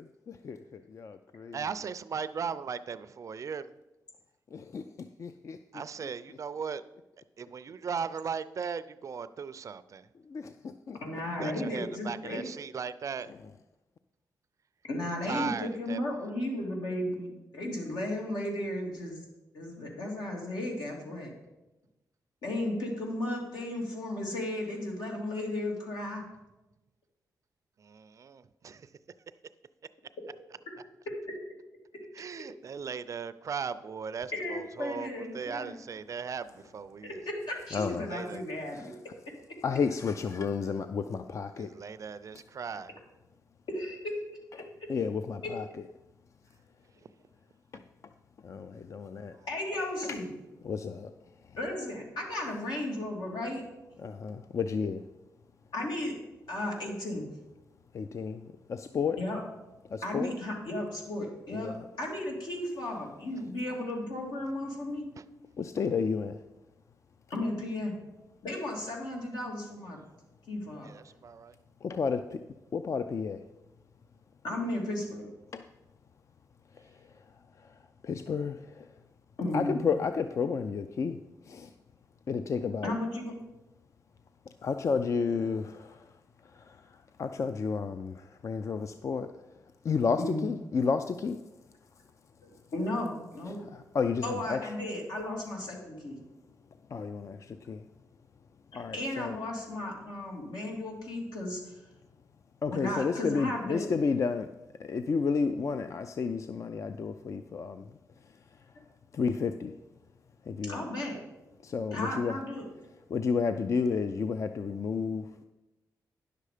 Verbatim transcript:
Y'all crazy. Hey, I seen somebody driving like that before. You hear me? I said, you know what? If, when you driving like that, you going through something. Nah, got your head in the back of that seat like that. Nah, they ain't took him up when he was a baby. They just let him lay there and just, that's how his head got flat. They ain't pick him up, they ain't form his head, they just let him lay there and cry. Mm-hmm. They lay there and cry, boy. That's the most horrible thing. I didn't say that happened before we oh, I hate switching rooms in my, with my pocket. Lay there and just cry. Yeah, with my pocket. I don't like doing that. Hey, Yoshi. What's up? Listen, I got a Range Rover, right? Uh-huh. What year? I need uh eighteen. eighteen? A sport? Yep. A sport? I need, yep, sport. Yep. Yeah. I need a key fob. You be able to program one for me? What state are you in? I'm in P A. They want seven hundred dollars for my key fob. Yeah, that's about right. What part of P what part of P A? I'm near Pittsburgh. Pittsburgh? Mm-hmm. I could pro I could program your key. It'll take about How much you I'll charge you I'll charge you um Range Rover Sport. You lost mm-hmm. a key? You lost a key? No, no. Oh, you just Oh I, I did. I lost my second key. Oh, you want an extra key? All right. And so. I lost my um manual key because Okay, so this could be this could be done. If you really want it, I save you some money. I do it for you for um three fifty. If you want. Oh man! So what you would, what you would have to do is you would have to remove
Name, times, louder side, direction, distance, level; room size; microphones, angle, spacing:
voice 1, 0.0-1.6 4.7-4.8 5.2-5.6 10.2-11.5 37.7-38.1 38.7-38.9 39.6-41.7 44.6-45.8 47.7-47.8 48.4-49.4 50.0-50.2 50.6-51.1 51.4-51.6 54.0-55.0 57.9-59.2 59.9-60.3 61.5-61.9 65.6-66.4 71.8-72.4 72.7-73.4 75.5-75.6 76.7-79.0 79.5-81.2 81.4-81.7 82.3-82.9 84.6-89.6 89.8-91.4 93.5-94.7 96.9-97.9 98.7-99.4 102.6-104.5 104.8-108.7 109.1-109.7 110.4-110.9 111.6-112.4 113.1-115.4, left 5 dB, 50° left, 0.4 m, -32 dB
voice 2, 1.5-3.7 5.7-6.8 7.4-10.1 11.4-13.3 15.2-16.3 27.8-28.9 32.1-37.2 37.9-38.4 41.6-42.9 49.3-49.5 65.2-65.3 70.8-71.5, right 6 dB, 50° right, 0.4 m, -38 dB
voice 3, 11.0-12.4 14.9-19.2 19.5-21.3 22.4-26.2 34.3-35.8 37.0-37.1 37.5-38.9 43.7-44.2 49.5-50.3 51.6-53.6 55.7-56.1 56.5-57.3 59.2-59.4 60.0-61.7 62.0-65.1 67.3-67.9 68.4-70.0 70.5-70.9 74.4-75.3 79.4-79.9 82.8-83.3 90.2-90.5 92.4-93.6 94.2-96.2 98.7-101.8 102.7-103.9 110.7-111.2 111.9-112.7, left 1 dB, 80° left, 2.5 m, -34 dB
10.0 x 6.7 x 4.9 m
cardioid pair, 95°, 7 cm